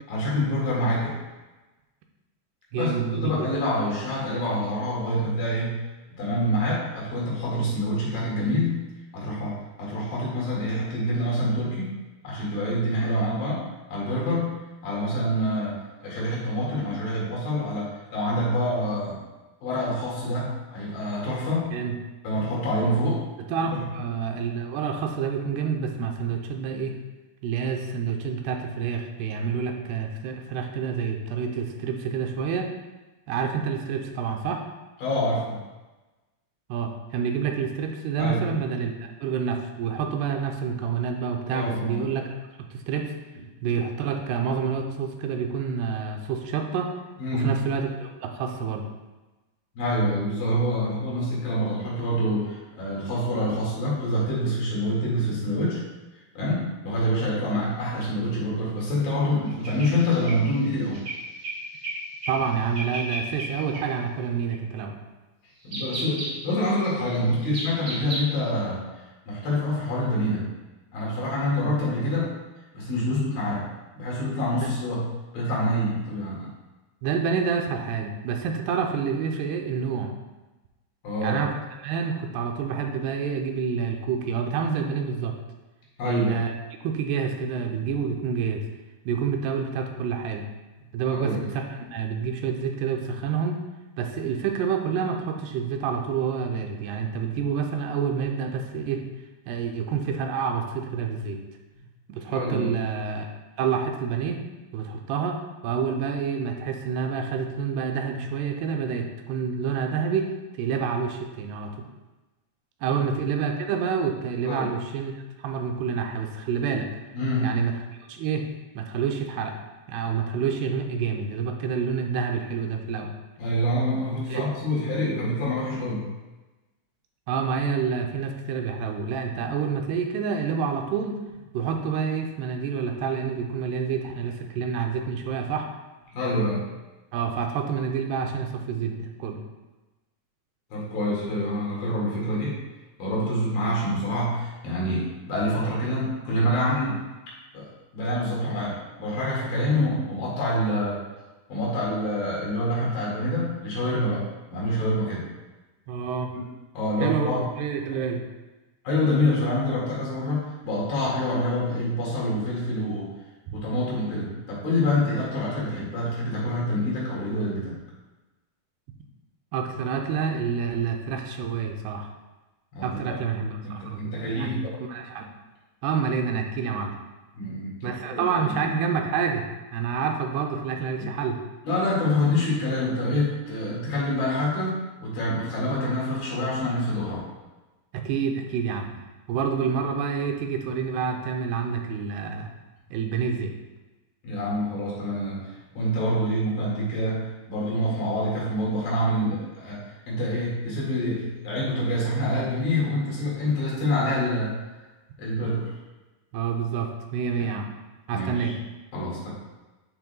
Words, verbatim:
علشان البرجر معاكم. بس جامد وتبقى جدا. تقلبها على وشها، تقلبها على ظهرها لغايه ما تلاقي ايه تمام معاك. هتكون انت محضر السندوتش بتاعك الجميل، هتروح هتروح حاطط مثلا ايه حته جبنه مثلا تركي عشان تبقى ايه الدنيا حلوه معاك بقى على البرجر، على مثلا آه، شريحه طماطم على شريحه بصل، على لو عندك بقى آه، ورق الخاص ده هيبقى تحفه جامد. لما تحطه عليه من فوق. تعرف آه، الورق الخاص ده بيكون جامد بس مع سندوتشات بقى ايه اللي هي السندوتشات بتاعت الفراخ، بيعملوا لك آه، فر- فراخ كده زي طريقة الستريبس كده شوية. عارف انت الستريبس طبعا صح؟ اه عارفه. اه كان بيجيب لك الستريبس ده مثلا ايوه بدل البرجر نفسه، ويحط بقى نفس المكونات بقى وبتاع، بس ايوه بيقول لك تحط ستريبس بيحط لك آه، معظم الوقت صوص كده بيكون آه، صوص شطة، وفي نفس امم الوقت بيبقى خاص برضه. ايوه بالظبط. هو هو نفس الكلام برضه، تحط برضه آه، الخاص ورق الخاص ده، تفضل تلبس في السندوتش تلبس في السندوتش فاهم، لغايه يا باشا هيطلع معاك احلى سندوتش برجر. بس انت برضه ما تعملوش انت غير لما تدوق من ايدي الاول. طبعا يا عم، لا ده اساسي، اول حاجة هناكلها من ايدك انت الاول. بس دلوقتي انا عايز اقول لك حاجه، انا كنت سمعت قبل كده ان انت محترف قوي في حوار البانيه ده. انا بصراحه انا جربت قبل كده بس مش بيظبط معايا، بحسه بيطلع نص سوا، بيطلع ني. طب يعني ده البانيه ده اسهل حاجه، بس انت تعرف اللي بيفرق ايه النوع. يعني انا اه كنت زمان كنت على طول بحب بقى ايه اجيب ال- الكوكي، هو بيتعمل زي البانيه بالظبط. ال- ايوه الكوكي جاهز كده بتجيبه بيكون جاهز، بيكون بالتوابل بتاعته كل حاجه. ده بقى بس ايوه بتسخن آه، بتجيب شويه زيت كده وتسخنهم. بس الفكره بقى كلها ما تحطش الزيت على طول وهو بارد، يعني انت بتجيبه مثلا اول ما يبدا بس ايه آه، يكون في فرقعه بسيطه كده في الزيت. بتحط ال ايوه تطلع حته البانيه وبتحطها، واول بقى ايه ما تحس انها بقى خدت لون بقى ذهبي شويه كده، بدات تكون لونها ذهبي، تقلبها على الوش التاني على طول. اول ما تقلبها كده بقى وتقلبها على ايوه الوشين تتحمر من كل ناحيه، بس خلي بالك امم يعني ما تخلوش ايه ما تخلوش يتحرق، يعني او ما تخلوش يغمق جامد، يا دوبك كده اللون الذهبي الحلو ده في الاول. ايوه. انا كنت ساعات بسيبه يتحرق كان بيطلع معاه وحش قوي. اه ما هي ال- في ناس كتير بيحرقوا، لا انت اول ما تلاقيه كده قلبه على طول، وحطه بقى ايه في مناديل ولا بتاع، لان بيكون مليان زيت، احنا لسه اتكلمنا عن الزيت من شويه صح. ايوه اه فهتحط مناديل بقى عشان يصفي الزيت ده كله. طب كويس حلو، انا هجرب الفكره دي. يا رب تظبط معايا عشان بصراحه يعني بقى لي فتره كده كل ما اجي اعمل بلاقي مظبطه معايا، بروح راجع في كلامي ومقطع ال ومقطع ال- اللي هو اللحم بتاع البانيه ده لشاورما بقى، بعمله شاورما كده. اه اه اللي هو حلوة برضه بقعد. الطريقة دي، خلي بالك. ايوه جميله بصراحه، انا جربتها كذا مره بقطعها كده وارميها بقى بايه بصل وفلفل و... وطماطم وكده. طب قول لي بقى انت ايه اكتر اكله بتحبها، بتحب تاكلها انت من ايدك او ايد والدتك؟ أكتر أكلة ال- الفراخ الشواية صراحة. آه، ده أكتر انت أكلة بنحبها انت بصراحة، انت كيف يعني بقى. بتكون مالهاش حل. اه أمال إيه، ده أنا أكيل يا معلم. م- بس طب كويس. طبعا مش عاجي جنبك حاجة، أنا عارفك برضه في الأكل مالكش حل. لا لا انت ما تفضيش في الكلام، انت ايه ت- تكلم بقى الحاجه وتعمل وتخليها بقى تعملها فراخ شويه عشان انا نفسي ادوقها. أكيد أكيد يا عم. وبرضه بالمرة بقى إيه تيجي توريني بقى تعمل عندك ال- البانيه إزاي. يا عم خلاص تمام. وانت برضه ايه ممكن اديك كده برضه نقف مع بعض كده في المطبخ، انا اعمل آه، انت ايه تسيب لي عين بوتاجاز احنا عليها البانيه، وانت سيب انت تستلم عليها ال- البرجر. اه بالظبط، مية مية يا عم. هستناك. ماشي خلاص تمام.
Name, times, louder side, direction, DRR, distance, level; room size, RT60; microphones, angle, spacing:
voice 1, 0.1-1.2 2.7-5.8 6.2-8.8 9.1-11.9 12.2-14.5 14.8-15.8 16.0-19.2 19.6-21.7 22.2-23.2 23.7-23.8 35.0-35.6 38.2-38.4 41.5-42.0 47.2-47.5 49.8-55.8 56.4-61.0 65.6-68.8 69.3-70.4 70.9-72.3 72.7-73.7 74.0-75.0 75.3-76.5 81.0-81.4 86.0-86.3 91.1-91.4 102.3-102.7 112.8-113.0 114.5-114.7 117.1-117.5 123.4-126.1 136.1-136.7 140.7-142.6 143.0-147.0 147.5-147.7 147.9-151.0 151.5-154.3 154.5-155.2 156.3-156.4 156.7-157.5 158.8-163.1 163.5-167.8 172.7-173.2 173.6-174.8 177.3-178.6 181.0-181.1 181.7-187.3 194.2-195.5 195.8-199.8 200.1-204.5 205.2-205.7 208.1-208.5 208.9-209.3, left 1 dB, 65° left, -6 dB, 3.6 m, -26 dB
voice 2, 2.7-3.5 21.7-22.0 23.5-27.0 27.4-32.7 33.3-34.6 36.7-38.9 39.2-43.1 43.6-47.0 47.3-48.9 62.3-65.0 74.6-74.7 77.0-80.1 81.2-81.5 81.8-85.4 86.1-86.5 86.8-88.6 89.1-90.5 90.9-93.6 94.0-99.2 99.5-101.4 102.1-103.3 103.6-104.4 104.7-111.9 112.8-116.9 117.4-117.8 118.1-118.5 118.8-119.6 119.9-123.1 124.3-124.5 127.3-131.2 131.5-135.7 137.1-139.4 155.9-156.4 157.0-158.2 163.5-163.6 169.5-172.1 172.8-175.3 175.8-176.9 177.8-179.5 179.7-181.4 187.9-189.0 189.3-192.5 192.9-193.5 206.3-207.7 208.1-208.5, right 6 dB, 85° right, 3 dB, 2.7 m, -28 dB
sound 1, 58.0-58.1 59.5-62.0 62.2-62.5 62.7-63.5 63.7-63.8 64.5-64.7 65.6-68.5, right 2 dB, 35° right, 1.4 m, -34 dB
10.5 x 6.0 x 2.2 m, 1.1 s
omnidirectional pair, 4.8 m